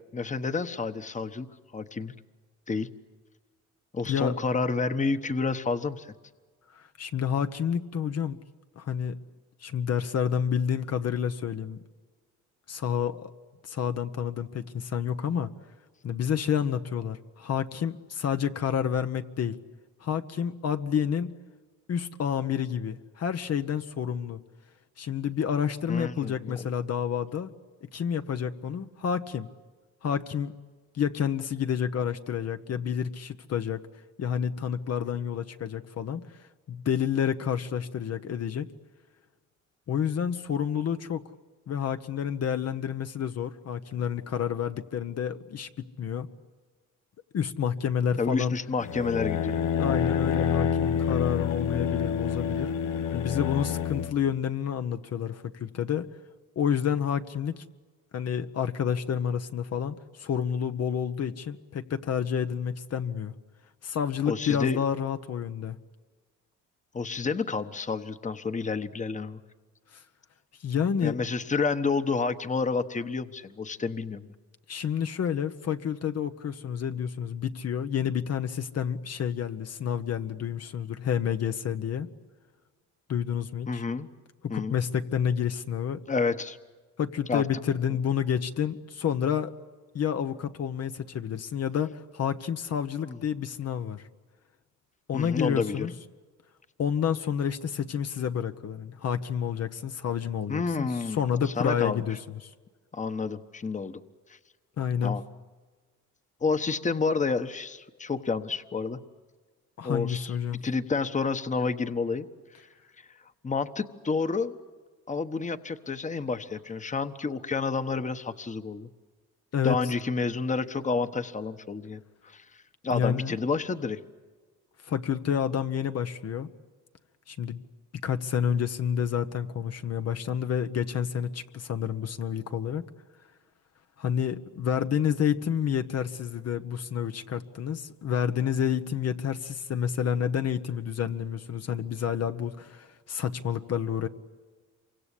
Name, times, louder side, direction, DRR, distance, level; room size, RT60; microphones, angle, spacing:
voice 1, 0.1-1.5 1.7-2.1 2.7-2.9 3.9-6.1 25.9-26.6 48.2-49.6 64.3-64.8 66.9-69.4 71.0-74.3 83.7-84.1 84.5-84.8 86.1-86.6 87.3-87.4 93.1-93.2 95.1-95.9 100.5-101.2 101.6-102.0 102.9-104.0 104.3-104.4 105.0-105.2 106.4-109.0 109.8-110.3 110.6-112.3 113.4-114.6 115.1-118.9 119.6-122.4 122.8-124.0, left 4 dB, 25° left, 10 dB, 1.2 m, -29 dB
voice 2, 4.1-4.4 6.7-8.4 8.8-9.2 9.6-11.8 12.7-13.3 13.6-15.5 16.0-19.6 20.0-21.3 21.9-24.4 25.0-27.5 27.9-29.5 30.0-30.5 30.9-33.9 34.2-36.3 36.7-38.7 39.9-41.2 41.7-46.3 47.3-48.5 49.8-52.7 53.1-56.1 56.6-57.6 58.1-63.3 63.8-65.8 69.9-70.0 70.6-71.2 74.7-82.1 83.1-83.8 84.4-86.0 87.0-89.5 89.9-94.0 95.1-95.9 96.8-102.2 104.8-105.2 109.8-110.6 119.5-119.8 122.9-123.3 124.8-126.5 127.3-127.6 128.0-132.9 134.0-144.1, left 8 dB, 55° left, 8 dB, 1.1 m, -29 dB
sound 1, 48.8-54.1, left 8 dB, 80° left, 1.3 m, -27 dB
27.0 x 24.5 x 8.5 m, 1.4 s
cardioid pair, 90°, 30 cm